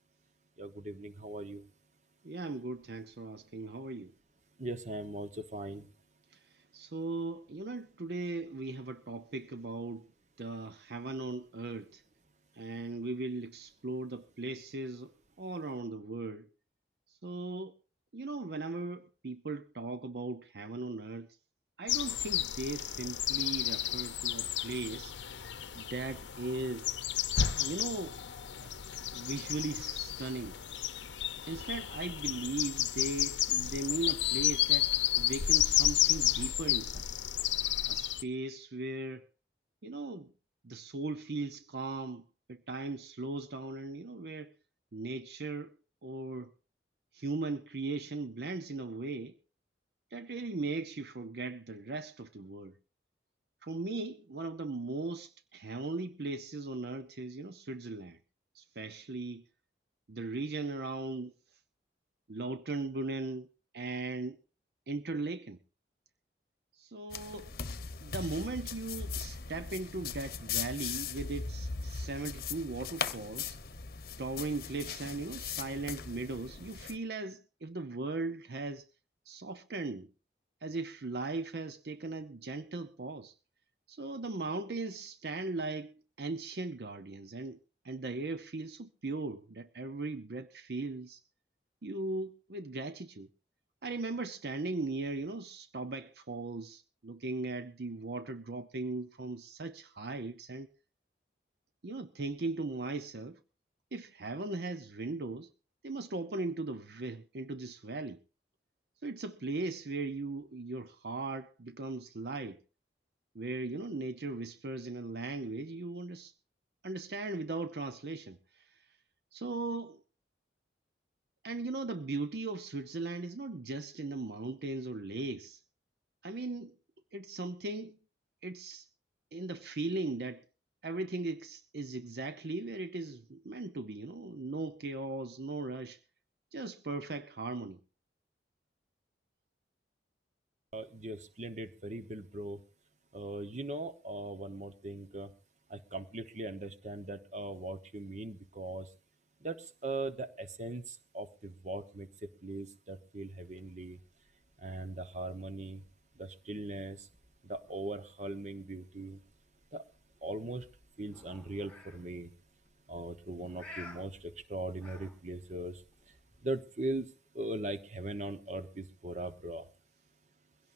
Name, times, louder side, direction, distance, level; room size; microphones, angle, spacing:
voice 1, 0.6-1.6 4.6-5.9 140.7-142.6 143.1-145.3 145.7-148.9 149.4-152.1 152.4-154.0 154.6-155.8 156.2-157.1 157.4-159.2 159.7-159.8 160.2-160.7 161.0-162.3 162.9-165.8 166.4-167.1 167.3-169.7, right 1 dB, 40° right, 1.0 m, -40 dB
voice 2, 2.2-4.1 6.3-10.1 10.4-12.0 12.5-16.5 17.1-17.8 18.1-21.4 21.8-25.1 25.8-26.9 27.6-28.2 28.6-28.7 29.1-30.6 31.4-37.1 37.9-39.3 39.8-40.3 40.6-44.5 44.9-45.8 46.0-46.5 47.1-49.4 50.1-52.7 53.6-58.2 58.5-59.5 60.1-61.3 62.3-63.5 63.7-64.4 64.9-65.6 66.7-67.5 68.0-73.6 74.2-78.9 79.3-80.1 80.6-83.3 83.9-91.2 91.8-93.3 93.8-100.7 101.8-103.4 103.9-105.5 105.8-108.2 109.0-112.6 113.3-116.3 116.8-118.9 119.3-120.0 121.4-125.6 126.2-126.7 127.1-128.0 128.4-128.9 129.3-130.4 130.8-136.0 136.5-137.8, right 3 dB, 60° right, 0.7 m, -38 dB
sound 1, 21.9-38.2, left 12 dB, 85° left, 0.7 m, -32 dB
sound 2, 67.1-77.0, left 6 dB, 55° left, 0.9 m, -39 dB
sound 3, 153.3-166.5, left 2 dB, 5° left, 3.5 m, -56 dB
22.0 x 16.5 x 2.6 m
head